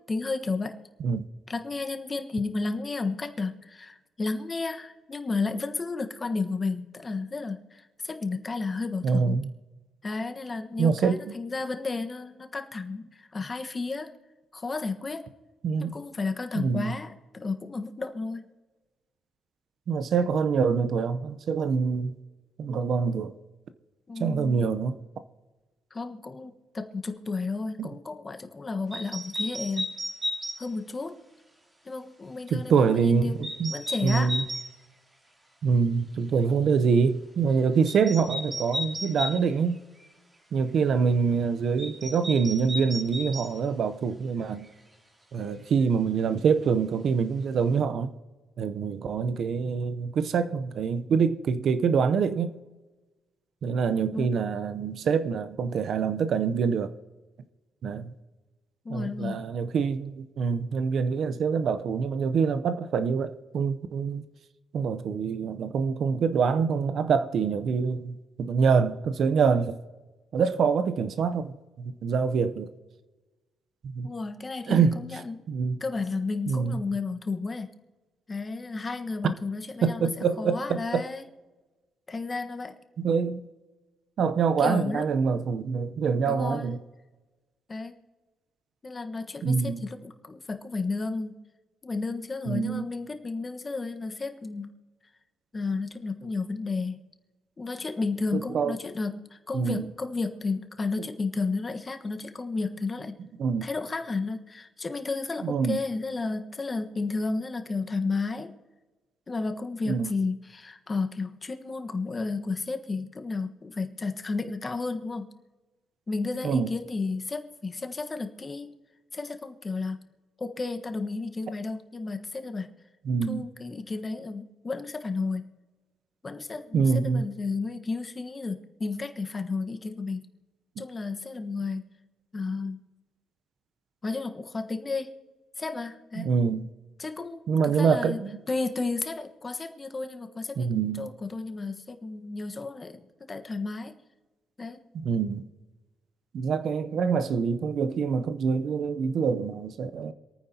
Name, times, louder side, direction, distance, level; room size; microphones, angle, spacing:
voice 1, 0.1-0.8 1.5-9.4 10.0-14.1 14.5-15.2 15.8-18.4 24.1-24.7 25.9-29.9 30.6-31.2 31.8-34.3 54.1-54.3 58.8-59.4 74.0-75.4 75.8-77.7 78.3-81.2 82.1-82.7 84.6-85.1 86.2-86.7 87.7-87.9 88.8-91.4 91.8-94.7 95.5-97.0 97.6-103.2 103.6-108.5 109.3-115.3 116.1-118.7 119.1-120.0 120.4-122.7 123.3-125.4 126.2-130.2 130.8-131.8 132.3-132.8 134.0-135.1 135.6-136.3 137.0-138.2 138.5-140.7 140.9-143.0 143.3-143.9 144.6-144.8, left 3 dB, 30° left, 1.3 m, -32 dB
voice 2, 9.0-9.5 10.8-11.2 15.6-15.9 16.5-16.9 19.9-22.2 22.6-23.3 24.2-25.0 27.8-27.9 32.5-33.7 34.0-34.4 35.6-39.8 40.5-44.7 45.3-48.1 48.6-52.5 53.6-56.9 57.8-58.1 58.9-64.2 64.7-69.8 70.3-72.7 73.8-74.1 74.7-75.1 75.5-75.8 76.5-76.8 79.8-81.1 83.0-83.4 84.2-86.8 89.4-89.8 92.5-92.8 98.3-98.8 99.5-99.9 103.4-103.7 105.4-105.8 109.9-110.1 116.4-116.7 123.1-123.5 126.7-127.2 130.8-130.9 136.2-136.7 137.5-138.4 140.6-141.1 144.9-145.4 146.3-150.1, right 5 dB, 60° right, 0.7 m, -25 dB
sound 1, 28.9-30.6 33.4-34.7 37.9-39.4 41.8-43.5, equal, 25° right, 3.1 m, -33 dB
27.0 x 9.4 x 2.9 m
cardioid pair, 90°, 0 cm